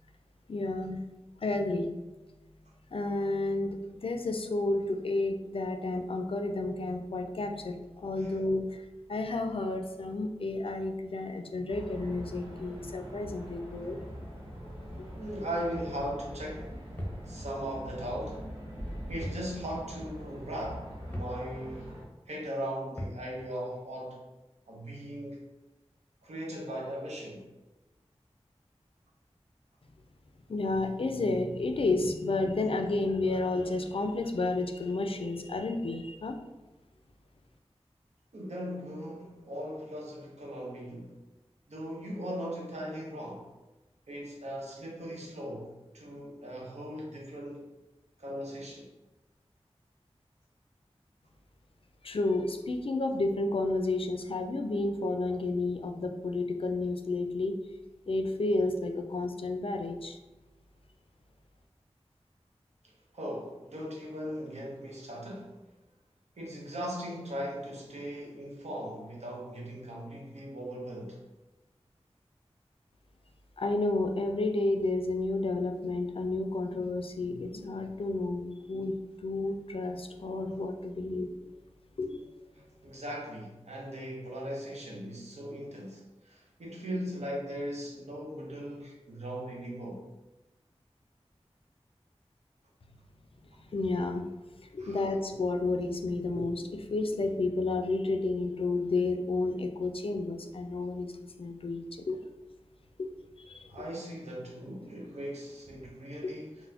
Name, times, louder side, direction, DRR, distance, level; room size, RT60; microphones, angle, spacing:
voice 1, 0.5-1.0 1.4-1.9 2.9-14.0 30.5-36.4 52.0-57.6 58.1-60.2 73.6-81.3 82.0-82.2 93.7-94.3 94.6-102.2 103.0-103.1 103.5-103.7 106.2-106.3, left 2 dB, 55° left, 5 dB, 0.3 m, -31 dB
sound 1, 11.7-22.0, equal, 55° right, 1.5 m, -43 dB
voice 2, 15.2-16.7 17.2-18.4 19.1-22.0 22.3-24.2 24.7-25.4 26.2-27.4 38.3-41.2 41.7-43.5 44.1-47.6 48.2-48.9 63.1-65.6 66.4-71.2 82.5-90.0 94.8-95.0 103.7-106.5, equal, 90° right, -3 dB, 0.8 m, -38 dB
sound 2, 17.0-17.3 19.2-19.5 19.8-19.9 21.1-21.4 23.0-23.3, equal, 15° left, 0.7 m, -38 dB
4.0 x 2.0 x 2.7 m, 1.1 s
wide cardioid pair, 65°, 11 cm